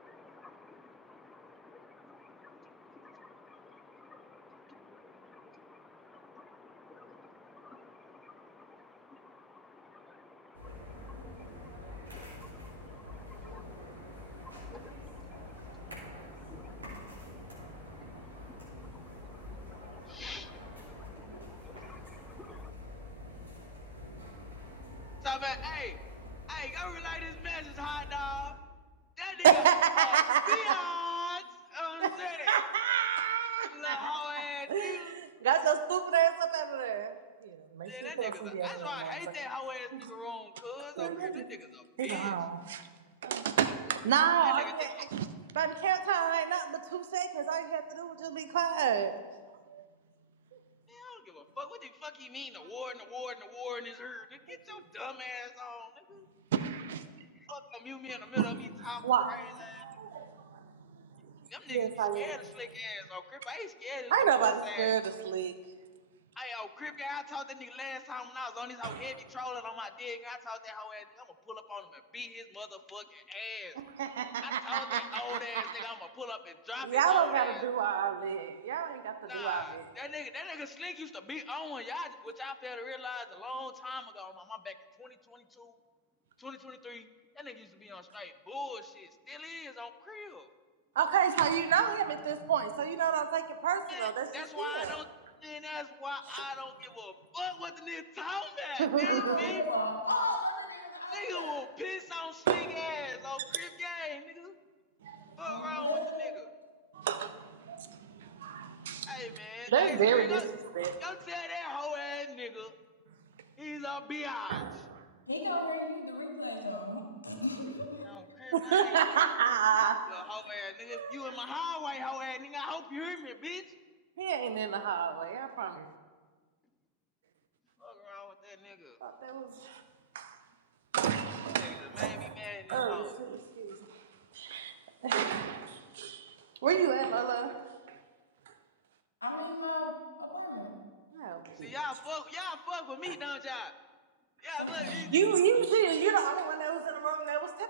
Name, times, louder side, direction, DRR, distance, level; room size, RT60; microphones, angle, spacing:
voice 1, 0.0-22.7 25.2-26.0 26.5-28.6 29.2-29.6 30.0-32.6 33.7-35.2 37.9-42.4 44.4-45.1 50.9-56.3 57.3-59.8 61.5-65.0 66.4-73.8 74.4-77.7 79.3-85.7 86.4-87.1 87.3-90.5 93.9-95.1 95.4-99.6 101.1-104.5 105.4-106.3 109.1-110.5 111.0-112.7 113.6-114.9 118.0-119.0 120.1-123.6 127.8-129.0 131.6-133.2 141.5-143.7 144.4-145.2, left 3 dB, 10° left, 8 dB, 0.5 m, -42 dB
sound 1, 10.5-28.5, left 1 dB, 75° right, 2.5 m, -46 dB
voice 2, 29.4-30.8 32.0-32.1 32.5-34.1 34.7-37.1 37.4-39.1 41.0-41.4 42.0-42.9 43.2-45.3 45.5-49.2 49.7-49.8 54.7-54.8 56.5-57.0 58.4-58.5 59.0-59.3 59.8-61.0 61.2-61.3 61.7-62.4 64.1-65.5 68.8-69.0 73.8-75.0 75.3-75.7 76.8-79.8 91.0-94.3 94.6-95.0 98.8-99.5 102.5-102.6 105.0-105.4 106.9-109.1 109.7-110.4 110.7-111.1 114.5-114.7 118.5-120.3 120.9-121.1 124.2-125.9 129.0-129.8 130.1-130.4 130.9-132.3 132.7-134.0 134.3-134.7 135.0-136.3 136.6-138.0 141.1-141.7 143.1-143.2 144.9-147.6, right 8 dB, 60° right, 11 dB, 0.5 m, -30 dB
voice 3, 99.0-101.5 105.5-106.4 115.3-118.1 139.2-140.7 144.6-145.1, left 1 dB, 80° left, 4 dB, 1.1 m, -34 dB
13.5 x 6.0 x 3.1 m, 1.4 s
figure-of-eight pair, 90°, 0 cm